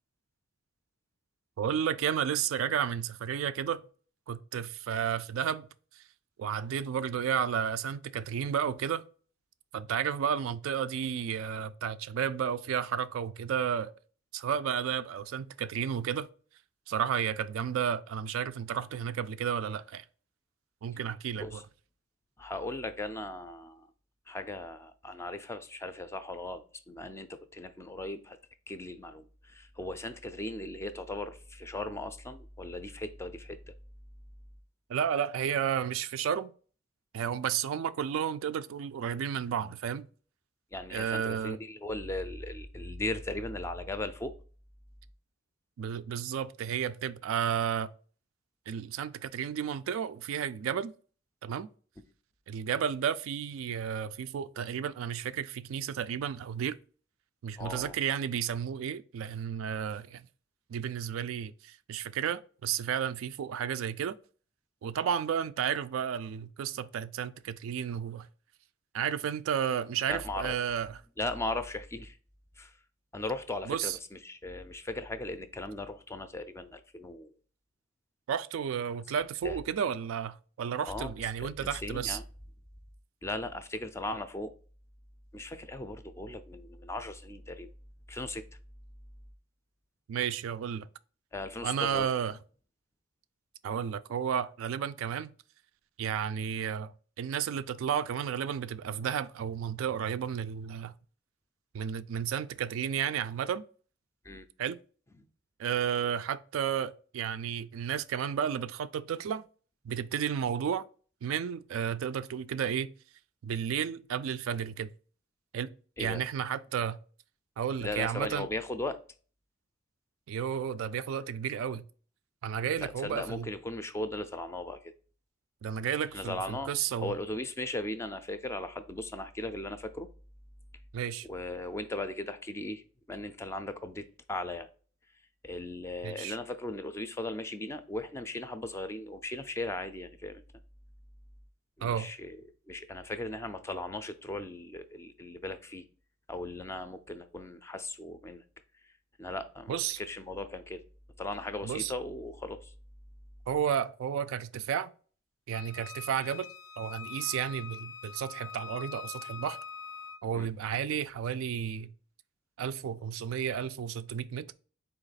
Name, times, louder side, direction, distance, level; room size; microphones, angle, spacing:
voice 1, 1.6-3.8 4.3-5.7 6.4-9.0 9.7-13.9 14.3-16.3 16.9-20.0 20.8-21.6 34.9-36.5 37.1-40.1 40.9-41.6 45.8-47.9 48.7-50.9 51.4-51.7 52.5-56.8 57.4-60.2 60.7-64.1 64.8-68.3 68.9-71.0 73.7-74.0 78.3-82.2 90.1-90.9 91.6-92.4 93.6-95.3 96.0-96.9 97.2-100.9 101.7-103.6 104.6-104.8 105.6-109.4 109.8-110.8 111.2-112.9 113.4-114.9 115.5-115.7 116.0-117.0 117.6-118.5 120.3-121.8 122.4-123.5 125.6-127.1 130.9-131.3 136.0-136.4 141.8-142.1 149.7-150.0 151.6-151.9 153.5-154.9 155.5-156.5 156.8-159.6 160.2-161.9 162.6-164.5, right 8 dB, 85° right, 0.3 m, -32 dB
voice 2, 22.4-23.9 24.3-28.4 28.7-33.7 40.7-44.3 57.6-57.9 70.1-70.5 71.2-72.2 72.6-72.7 73.1-77.3 79.4-79.6 80.9-81.1 81.4-82.2 83.2-84.5 85.3-87.7 88.1-88.4 91.3-92.1 104.2-104.5 105.2-105.3 116.0-116.2 117.8-119.0 122.8-124.9 126.1-126.7 127.0-130.1 131.3-134.7 135.4-140.4 141.8-142.4 142.7-145.9 146.3-148.4 149.2-150.8 151.2-152.7 160.4-160.5, left 2 dB, 15° left, 0.3 m, -38 dB
Wind instrument woodwind instrument, 155.5-160.2, left 5 dB, 75° left, 0.5 m, -44 dB
4.0 x 2.9 x 4.0 m
head